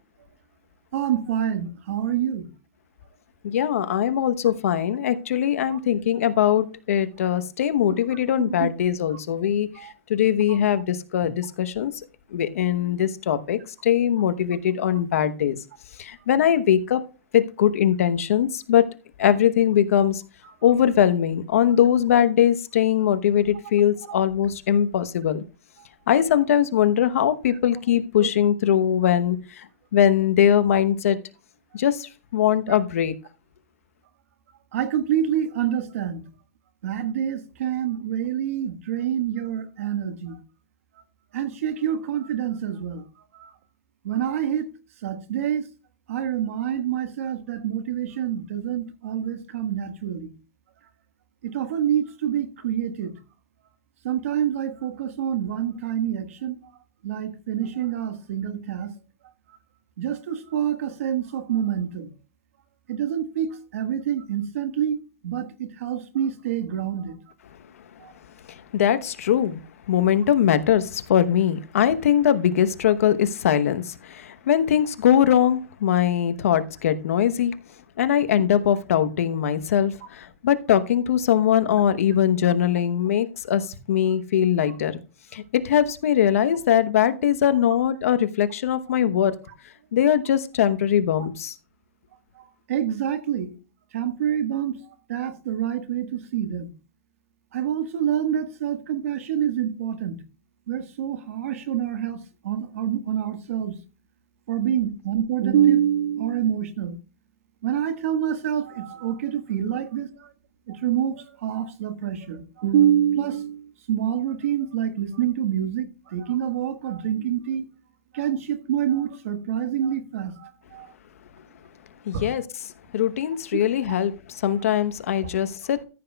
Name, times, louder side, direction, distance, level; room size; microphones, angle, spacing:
voice 1, 0.9-2.4 5.7-5.8 8.6-8.7 9.7-9.9 10.5-10.6 24.1-24.2 28.2-28.3 32.7-32.8 34.7-36.2 36.8-40.4 41.3-43.0 43.3-43.5 44.0-44.7 45.0-45.6 46.1-50.3 51.4-53.1 54.0-56.6 57.0-58.9 60.0-62.1 62.9-67.2 68.0-68.1 92.7-93.6 93.9-94.8 95.1-96.7 97.5-100.2 100.7-103.7 104.5-107.0 107.6-110.3 110.7-117.6 118.1-120.9 122.1-122.3, right 10 dB, 75° right, 1.5 m, -26 dB
voice 2, 3.4-9.7 10.1-11.9 12.3-15.6 16.0-17.0 17.3-18.9 19.2-20.2 20.6-25.4 26.1-29.6 29.9-31.2 31.7-33.1 68.7-69.6 69.9-77.5 78.0-85.0 85.3-89.3 89.9-91.5 122.1-122.4 122.9-125.8, left 9 dB, 80° left, 0.9 m, -21 dB
14.0 x 7.7 x 2.3 m
hypercardioid pair, 120°, 8 cm